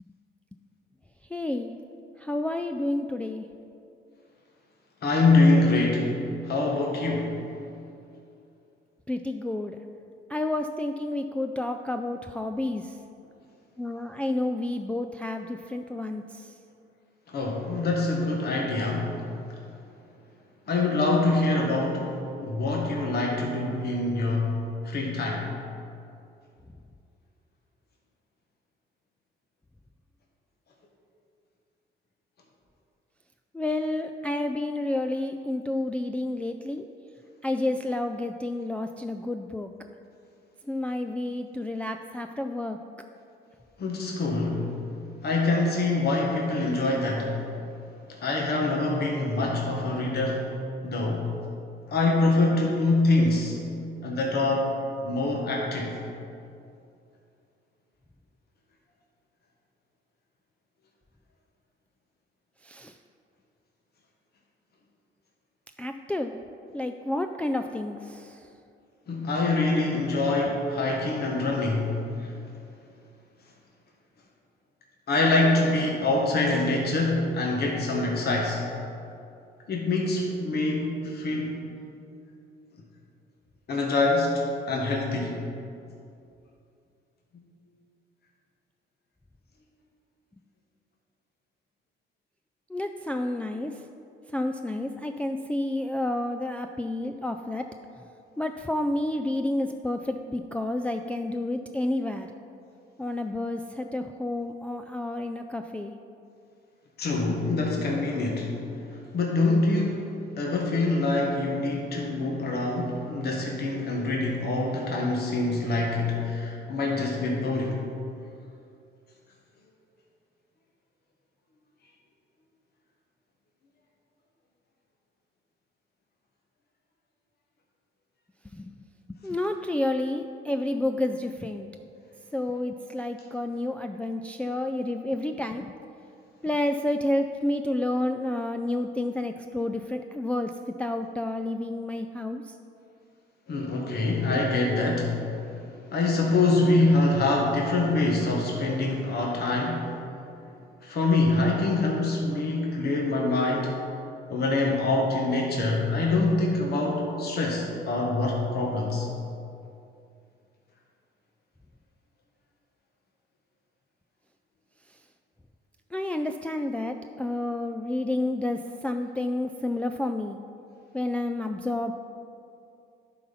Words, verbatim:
Hey, how are you doing today? I'm doing great. How about you? Pretty good. I was thinking we could talk about hobbies. Uh, I know we both have different ones. Oh, that's a good idea. I would love to hear about what you like to do in your free time. Well, I have been really into reading lately. I just love getting lost in a good book. It's my way to relax after work. It's cool. I can see why people enjoy that. I have never been much of a reader, though. I prefer to do things that are more active. Active? Like what kind of things? I really enjoy hiking and running. I like to be outside in nature and get some exercise. It makes me feel energized and healthy. That sound nice. Sounds nice. I can see uh, the appeal of that. But for me, reading is perfect because I can do it anywhere, on a bus, at a home, or, or in a cafe. True, that's convenient. But don't you ever feel like you need to move around? Just sitting and reading all the time seems like it might just get boring. Not really. Every book is different. So it's like a new adventure every every time. Plus, it helps me to learn uh, new things and explore different worlds without uh, leaving my house. Hmm, okay, I get that. I suppose we all have different ways of spending our time. For me, hiking helps me clear my mind. When I am out in nature, I don't think about stress or work problems. I understand that uh, reading does something similar for me. When I'm absorbed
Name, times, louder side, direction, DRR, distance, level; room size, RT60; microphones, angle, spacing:
voice 1, 1.3-1.7 2.2-3.5 9.1-9.8 10.3-13.0 13.8-16.5 33.5-36.8 37.4-39.7 40.7-42.8 62.6-62.9 65.8-66.4 66.7-68.4 92.7-93.7 94.3-97.7 98.4-102.3 103.0-105.9 128.5-128.7 129.2-131.7 132.3-135.7 136.4-140.5 140.8-142.5 165.9-170.4 170.9-171.9, left 1 dB, 5° left, 4 dB, 0.3 m, -30 dB
voice 2, 5.0-6.1 6.4-7.4 17.3-19.2 19.5-19.6 20.7-22.1 22.4-24.6 24.8-25.4 43.8-44.7 45.2-47.4 48.1-50.5 50.8-51.3 51.9-53.6 54.0-54.7 55.0-55.9 69.1-71.9 72.2-72.3 75.1-78.6 79.7-81.6 83.7-85.4 107.0-108.5 108.9-110.1 110.4-117.8 143.5-150.3 150.8-153.8 154.3-159.1, left 2 dB, 55° left, -1 dB, 1.3 m, -25 dB
11.0 x 4.2 x 5.4 m, 2.6 s
cardioid pair, 90°, 20 cm